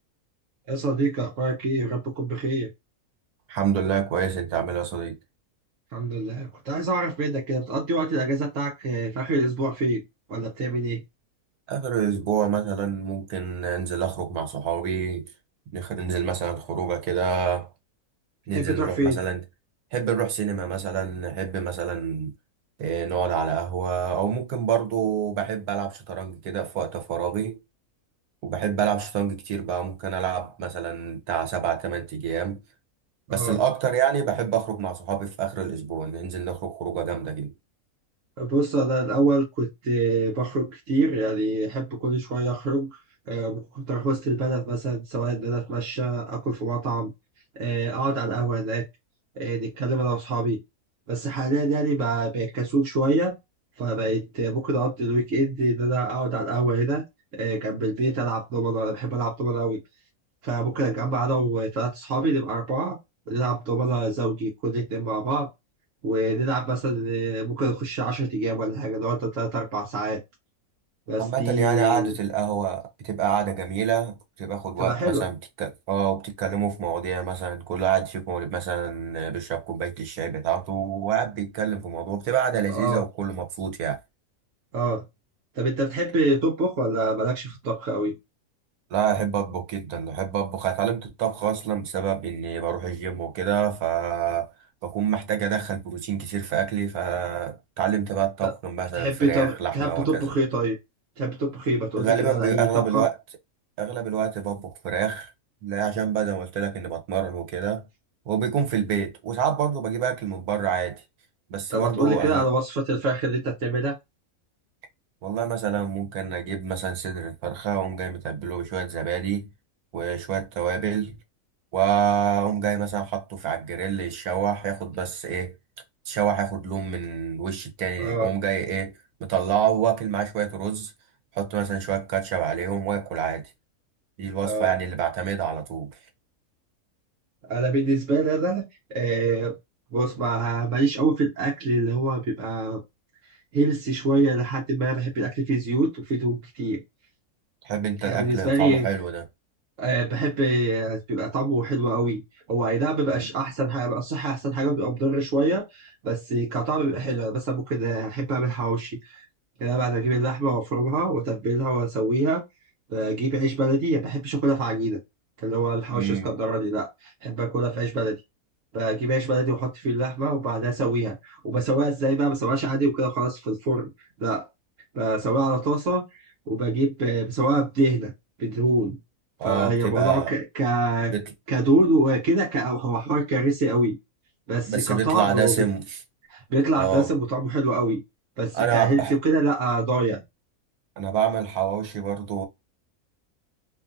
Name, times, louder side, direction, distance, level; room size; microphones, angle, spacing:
voice 1, 0.7-2.7 5.9-10.0 10.3-11.0 18.5-19.2 33.3-33.6 38.4-43.0 43.3-47.1 47.6-48.8 49.4-50.6 51.1-53.4 53.8-57.0 57.3-59.8 60.4-63.0 63.3-65.5 66.0-70.2 71.1-72.1 74.8-75.3 82.7-83.0 84.7-85.0 85.5-88.2 98.4-98.5 98.9-100.8 101.2-103.0 111.7-114.0 128.0-128.3 134.4-134.7 137.4-139.6 139.9-142.8 143.2-146.8 148.0-148.9 149.8-152.2 152.5-159.3 159.6-162.4 162.9-165.0 165.4-168.2 168.7-173.9 174.2-174.5 174.9-178.1 178.4-179.0 179.4-181.1 181.5-184.0 184.5-185.7 186.3-188.0 188.4-190.2, right 2 dB, 65° right, 1.1 m, -25 dB
voice 2, 3.5-5.2 11.7-15.3 15.7-17.7 18.5-19.4 19.9-22.3 22.8-27.6 28.4-32.6 33.3-37.5 71.2-84.0 88.9-94.5 94.8-100.3 102.0-103.2 103.8-105.3 105.6-107.8 108.3-111.0 111.5-112.5 115.2-119.5 119.9-121.1 121.7-125.5 126.1-128.9 129.3-130.9 131.3-133.4 134.2-135.9 147.6-149.2 153.1-153.3 165.9-166.3 179.4-180.3 181.1-181.3 184.7-185.8 186.8-187.1 188.5-189.1 191.0-192.5, right 9 dB, 85° right, 1.2 m, -27 dB
2.8 x 2.4 x 2.5 m
omnidirectional pair, 1.6 m